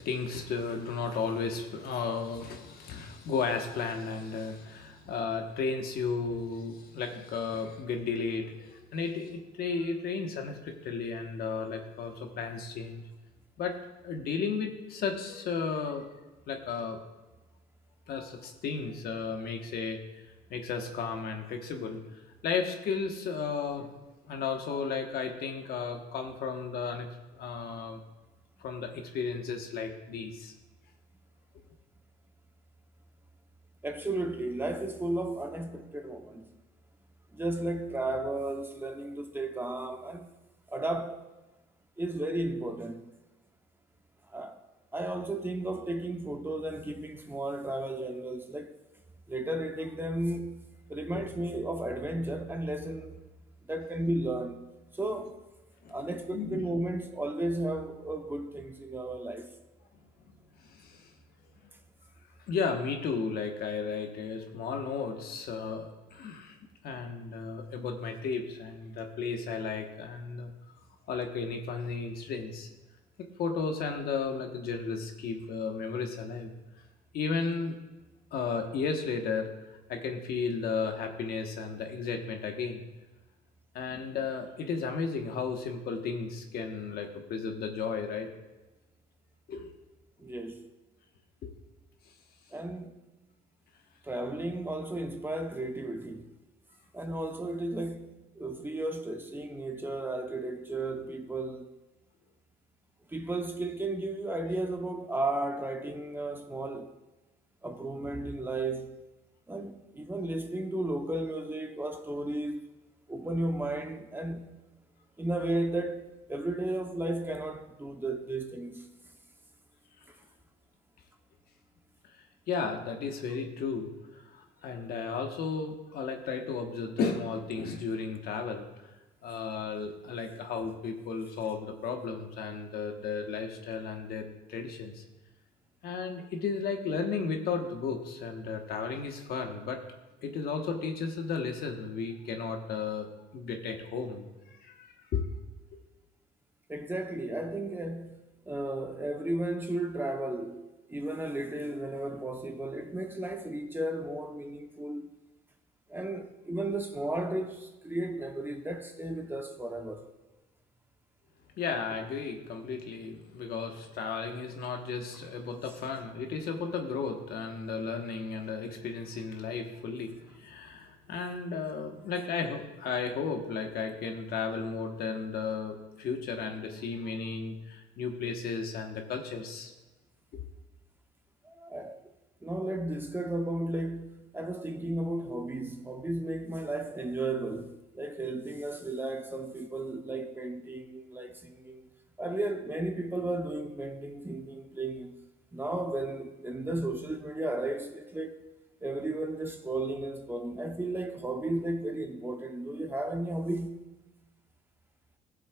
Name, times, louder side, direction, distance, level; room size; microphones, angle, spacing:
voice 1, 0.0-13.0 13.6-13.8 14.0-16.1 16.5-17.0 18.1-20.2 20.5-22.0 22.4-23.9 24.3-28.0 28.6-30.5 55.8-55.9 56.3-56.7 60.2-60.3 60.7-61.1 62.5-66.6 66.8-70.5 71.1-72.7 73.2-76.5 77.1-77.8 78.3-79.5 79.9-82.8 83.7-88.3 89.5-89.7 91.4-91.5 122.0-122.1 122.5-128.7 129.2-135.0 135.8-139.8 140.2-145.2 161.6-179.7 180.3-180.4, left 5 dB, 65° left, 1.3 m, -34 dB
voice 2, 33.8-36.5 37.3-40.3 40.7-41.3 42.0-43.1 44.3-44.6 44.9-48.7 49.3-50.6 50.9-53.2 53.7-54.6 54.9-55.4 55.9-59.5 90.2-90.7 92.5-93.0 94.0-96.4 96.9-101.8 103.1-106.9 107.6-109.0 109.5-112.7 113.1-114.6 115.2-118.9 120.1-120.2 146.7-155.1 155.9-160.1 181.4-182.0 182.4-191.8 192.2-195.2 195.5-198.3 198.8-203.9, right 1 dB, 10° right, 0.8 m, -34 dB
16.5 x 7.4 x 2.4 m
cardioid pair, 110°, 17 cm